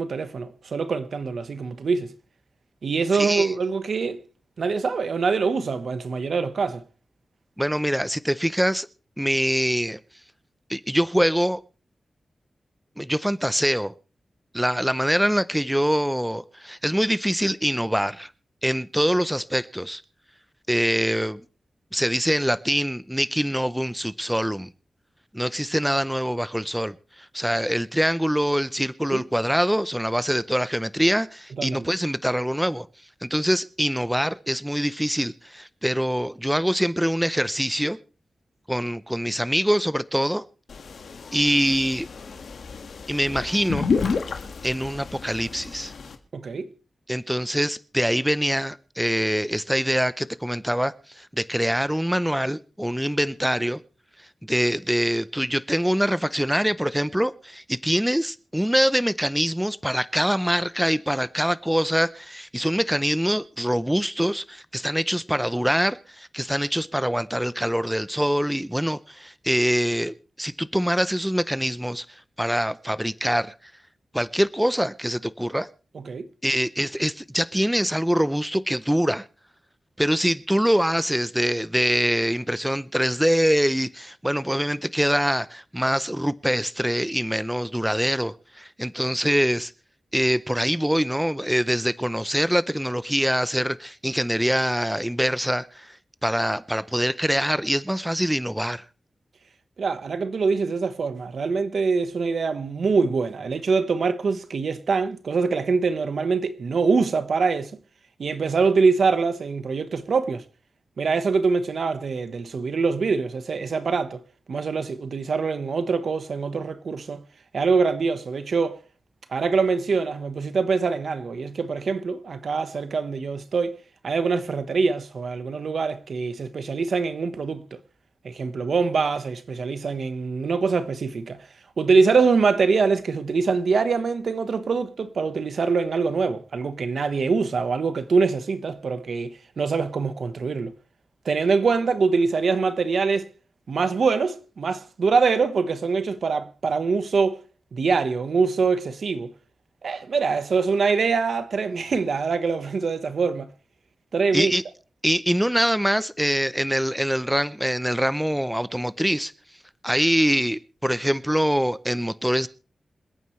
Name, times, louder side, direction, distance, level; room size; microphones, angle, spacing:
voice 1, 0.0-2.1 2.8-4.2 4.6-6.8 29.1-29.2 31.6-31.8 46.3-46.7 75.9-76.3 99.8-107.7 108.2-110.4 111.0-114.2 114.5-117.2 117.5-118.8 119.3-123.8 124.0-127.8 128.2-131.4 131.8-140.7 141.2-143.3 143.7-147.4 147.7-149.3 149.8-153.5 154.1-154.5, right 4 dB, 80° right, 1.2 m, -24 dB
voice 2, 3.1-3.5 7.6-8.9 9.2-10.0 10.7-11.6 13.0-13.9 14.5-18.3 18.6-20.0 20.7-21.4 21.9-24.7 25.3-32.9 33.2-38.0 38.7-40.4 41.3-42.1 43.1-43.9 44.6-45.9 47.1-53.8 54.4-72.1 72.4-73.5 74.1-75.7 76.4-79.3 80.0-89.7 90.1-96.0 96.2-98.8 154.3-154.6 155.0-159.3 159.8-162.5, equal, 5° right, 0.6 m, -24 dB
sound 1, 40.7-46.1, left 5 dB, 85° left, 1.8 m, -31 dB
27.5 x 9.1 x 3.2 m
wide cardioid pair, 85°, 0 cm